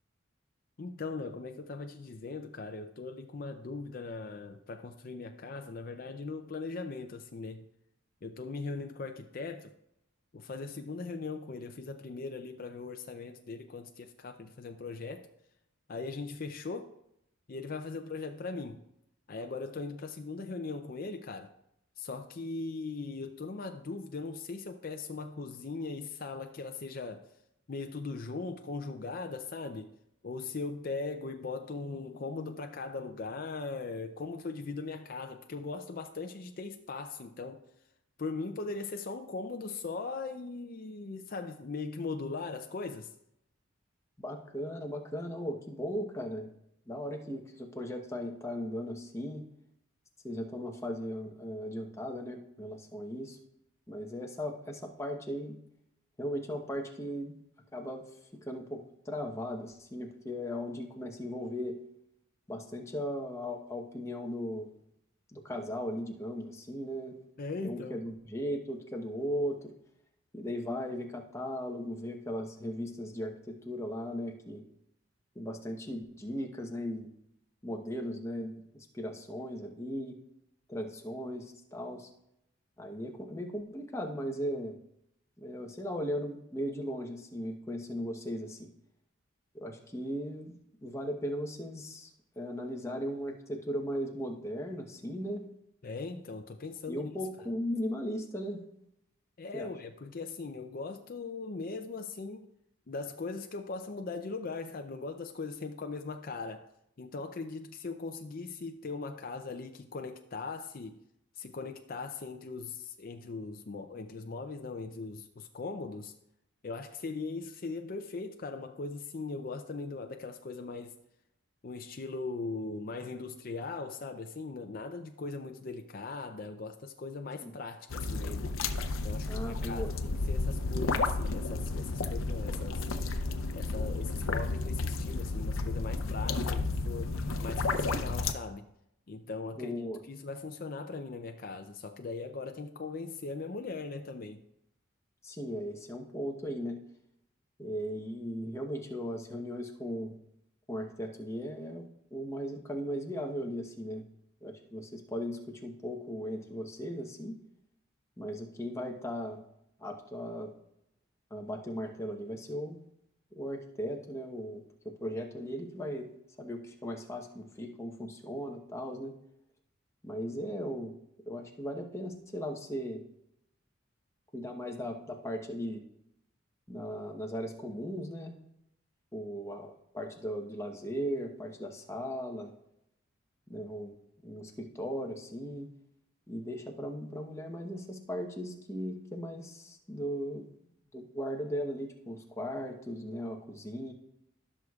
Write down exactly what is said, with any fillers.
Então, né, como é que eu tava te dizendo, cara, eu tô ali com uma dúvida para construir minha casa, na verdade, no planejamento, assim, né? Eu tô me reunindo com o arquiteto, vou fazer a segunda reunião com ele. Eu fiz a primeira ali para ver o orçamento dele, quanto que ia ficar para ele fazer um projeto. Aí a gente fechou e ele vai fazer o projeto para mim. Aí agora eu tô indo para a segunda reunião com ele, cara. Só que eu tô numa dúvida, eu não sei se eu peço uma cozinha e sala que ela seja meio tudo junto, conjugada, sabe? Ou se eu pego e boto um cômodo para cada lugar, como que eu divido minha casa? Porque eu gosto bastante de ter espaço, então, por mim poderia ser só um cômodo só e, sabe, meio que modular as coisas. Bacana, bacana. Ô, que bom, cara. Da hora que, que o seu projeto tá, tá andando assim, você já está numa fase eh, adiantada, né, com relação a isso. Mas essa, essa parte aí realmente é uma parte que acaba ficando um pouco travada, assim, né, porque é onde começa a envolver bastante a, a, a opinião do, do casal ali, digamos assim, né? É, Um que é de então. um jeito, outro que é do outro. E daí vai ver catálogo, ver aquelas revistas de arquitetura lá, né, que tem bastante dicas, né, e modelos, né, inspirações ali, tradições e tal. Aí é co- meio complicado, mas é, é, sei lá, olhando meio de longe, assim, e conhecendo vocês, assim, eu acho que vale a pena vocês é, analisarem uma arquitetura mais moderna, assim, né, É, então, tô e pensando um nisso, pouco cara. minimalista, né? O que você É, acha? ué, porque assim, eu gosto mesmo assim das coisas que eu possa mudar de lugar, sabe? Não gosto das coisas sempre com a mesma cara. Então, acredito que se eu conseguisse ter uma casa ali que conectasse, se conectasse entre os, entre os, mó- entre os móveis, não, entre os, os cômodos, eu acho que seria isso, seria perfeito, cara. Uma coisa assim, eu gosto também do- daquelas coisas mais um estilo mais industrial, sabe? Assim, n- nada de coisa muito delicada. Eu gosto das coisas mais práticas assim mesmo. Então acho que Ah, minha casa boa. tem que ser essas cores assim, essas essas cores não, essas essa, esses móveis nesse estilo assim, umas coisas mais práticas, que for mais funcional, sabe? Então acredito que Boa. isso vai funcionar pra mim na minha casa. Só que daí agora tem que convencer a minha mulher, né, também. Sim, é, esse é um ponto aí, né? É, e realmente eu- as reuniões com, com o arquiteto ali é o mais, o caminho mais viável ali, assim, né? Eu acho que vocês podem discutir um pouco entre vocês, assim, mas o quem vai estar apto a, a bater o martelo ali vai ser o, o arquiteto, né? O, porque o projeto ali ele que vai saber o que fica mais fácil, o que não fica, como funciona, tal, né? Mas é, eu, eu acho que vale a pena, sei lá, você cuidar mais da, da parte ali na- nas áreas comuns, né? O, a parte do, de lazer, a parte da sala, né? Um, um escritório, assim, e deixa para a mulher mais essas partes que, que é mais do, do guarda dela ali, tipo os quartos, né? A cozinha.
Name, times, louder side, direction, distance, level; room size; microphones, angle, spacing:
voice 1, 0.8-7.6 8.2-9.7 10.3-15.3 15.9-16.9 17.5-18.8 19.3-21.5 22.0-27.3 27.7-29.9 30.2-37.6 38.2-43.1 67.4-68.0 95.8-97.1 99.4-102.5 102.9-106.7 107.0-111.0 111.4-116.1 116.6-120.9 121.6-128.5 129.0-132.9 133.5-137.1 137.4-138.6 139.1-139.8 140.1-144.4, left 3 dB, 45° left, 0.5 m, -39 dB
voice 2, 44.2-46.5 46.9-49.5 50.2-53.4 53.9-55.6 56.2-57.3 57.7-58.1 58.4-61.8 62.5-64.7 65.3-67.2 67.6-69.7 70.3-74.6 75.3-77.1 77.6-80.2 80.7-82.1 82.8-84.8 85.4-88.7 89.5-90.5 90.8-92.1 92.4-95.4 96.9-98.6 99.5-99.7 127.4-127.5 129.3-129.9 139.5-140.0 145.2-146.8 147.6-150.1 150.7-151.8 152.1-154.0 154.4-157.4 158.2-159.4 159.8-160.5 161.3-162.8 163.3-166.1 166.4-169.1 170.0-170.9 171.3-173.0 174.3-175.8 176.7-178.3 179.1-182.5 183.5-184.0 184.2-185.7 186.3-190.5 190.9-193.9, equal, 15° left, 0.9 m, -37 dB
sound 1, 127.9-138.3, left 3 dB, 90° left, 0.6 m, -32 dB
15.0 x 6.4 x 2.4 m
head